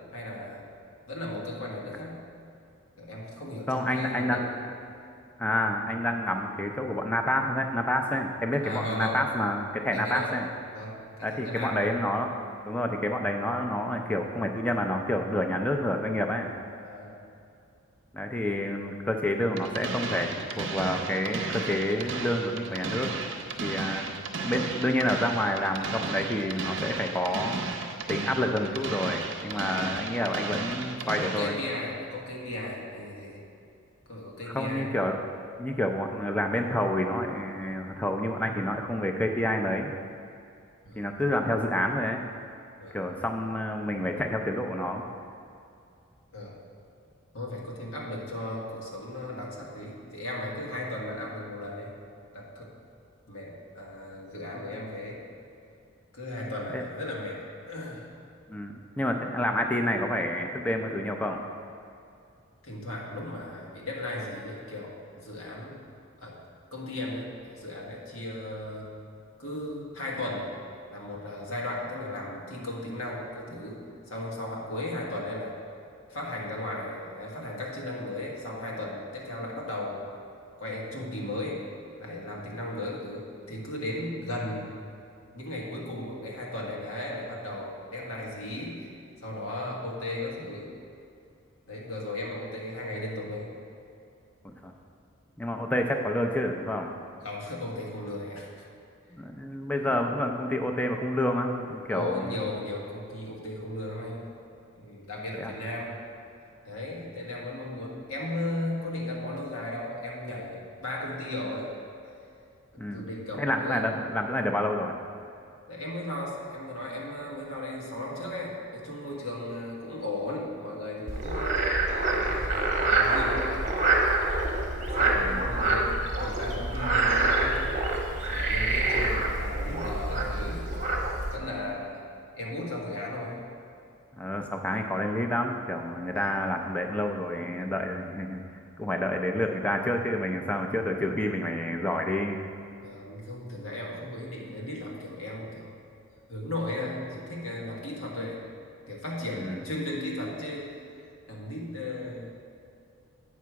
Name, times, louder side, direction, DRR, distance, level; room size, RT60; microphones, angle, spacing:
voice 1, 0.1-0.6 1.1-2.2 3.0-4.6 8.6-9.2 9.9-10.3 10.7-12.0 16.7-17.2 30.3-30.7 31.1-33.4 34.1-35.0 38.4-38.6 40.8-41.0 42.8-43.0 46.3-46.6 47.3-51.9 52.3-52.7 53.3-55.2 56.1-58.1 62.6-65.8 66.2-66.4 66.7-68.9 69.4-70.5 70.9-75.6 76.1-80.0 80.6-81.6 82.0-84.7 85.3-88.9 89.2-90.7 91.7-93.5 97.2-98.6 99.8-99.9 101.9-104.3 104.8-106.0 106.6-111.7 112.7-113.8 115.7-121.7 122.1-123.7 124.2-130.7 131.3-132.0 132.3-133.4 136.1-136.3 142.8-145.7 146.3-148.4 148.9-150.9 151.3-152.3, left 1 dB, 85° left, -3 dB, 1.5 m, -36 dB
voice 2, 3.7-4.4 5.4-10.5 11.2-12.3 12.6-16.5 18.1-23.1 23.6-24.1 24.4-27.6 28.1-31.6 34.5-35.1 35.6-39.9 41.0-42.2 42.9-45.0 56.7-56.8 58.5-61.4 94.4-94.7 95.4-96.9 99.1-102.4 105.4-105.5 112.8-113.1 113.4-114.9 125.2-125.6 134.1-138.4 138.8-142.4 149.4-149.6, left 1 dB, 5° left, 3 dB, 0.4 m, -29 dB
sound 1, 19.6-31.5, right 4 dB, 60° right, 0.7 m, -34 dB
Frog, 121.1-131.4, right 2 dB, 35° right, 0.9 m, -26 dB
8.4 x 6.1 x 4.6 m, 2.5 s
head